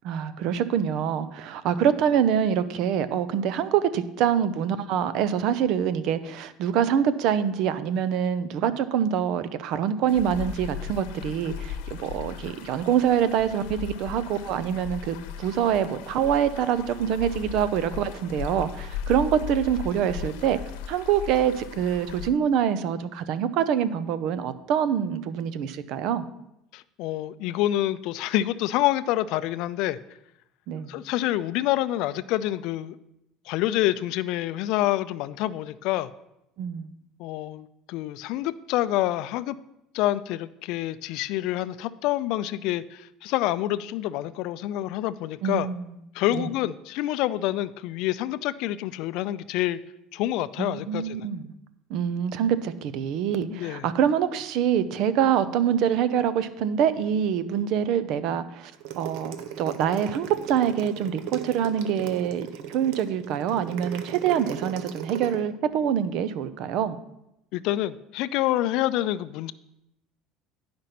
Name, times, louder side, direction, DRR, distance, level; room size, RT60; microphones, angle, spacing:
voice 1, 0.0-20.6 20.9-26.3 30.7-31.0 36.6-36.9 45.4-46.0 46.3-46.5 50.6-51.5 51.9-58.7 59.0-67.0, right 8 dB, 60° right, 14 dB, 0.6 m, -25 dB
sound 1, 10.1-22.3, left 9 dB, 85° left, 0.9 m, -37 dB
voice 2, 26.7-30.0 30.7-33.0 33.5-36.1 37.2-39.6 39.9-45.7 46.1-49.8 50.1-51.3 53.5-53.9 67.5-69.5, left 14 dB, 65° left, 15 dB, 0.4 m, -27 dB
sound 2, 58.7-65.4, right 9 dB, 75° right, 1.0 m, -36 dB
10.5 x 5.2 x 5.8 m, 0.84 s
cardioid pair, 140°, 0 cm